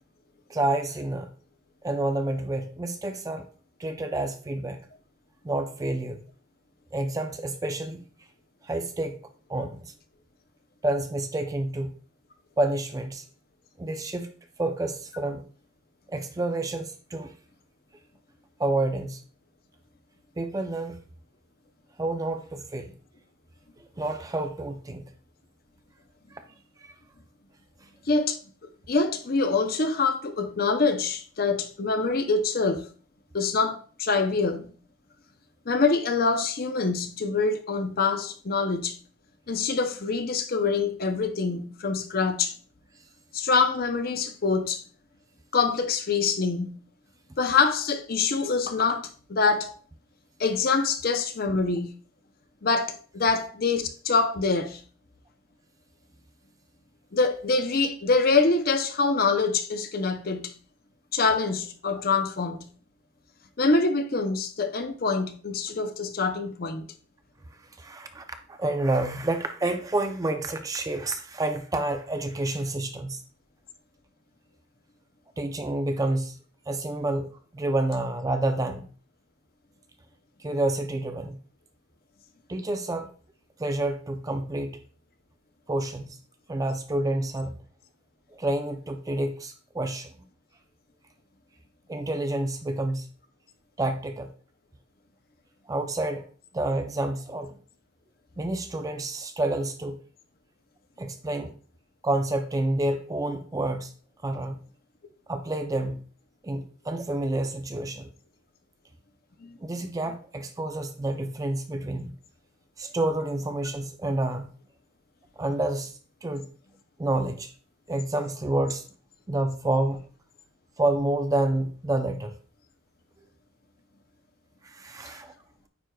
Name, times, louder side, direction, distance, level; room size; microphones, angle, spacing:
voice 1, 0.5-1.3 1.8-3.5 3.8-4.8 5.4-6.2 6.9-8.0 8.6-9.2 9.5-9.9 10.8-11.9 12.6-13.2 13.8-14.3 14.6-15.4 16.1-17.3 18.6-19.2 20.4-21.0 22.0-22.9 24.0-25.0 67.8-73.2 75.4-76.4 76.7-78.9 80.4-81.4 82.5-83.1 83.6-84.8 85.7-86.2 86.5-87.5 88.3-90.1 91.9-93.1 93.8-94.3 95.7-96.3 96.5-97.6 98.4-100.0 101.0-101.5 102.0-103.9 104.2-104.6 105.3-106.0 106.4-108.1 109.6-112.1 112.8-114.5 115.4-115.9 116.2-116.5 117.0-117.5 117.9-118.8 119.3-120.0 120.8-122.3 124.6-125.3, right 2 dB, 15° right, 0.4 m, -29 dB
voice 2, 28.1-28.4 28.9-32.9 33.3-34.7 35.7-39.0 39.5-42.5 43.3-44.8 45.5-46.8 47.4-49.7 50.4-51.9 52.6-54.8 57.1-60.5 61.1-62.6 63.6-66.9 109.4-109.6, left 4 dB, 50° left, 0.6 m, -25 dB
9.1 x 4.5 x 2.3 m
head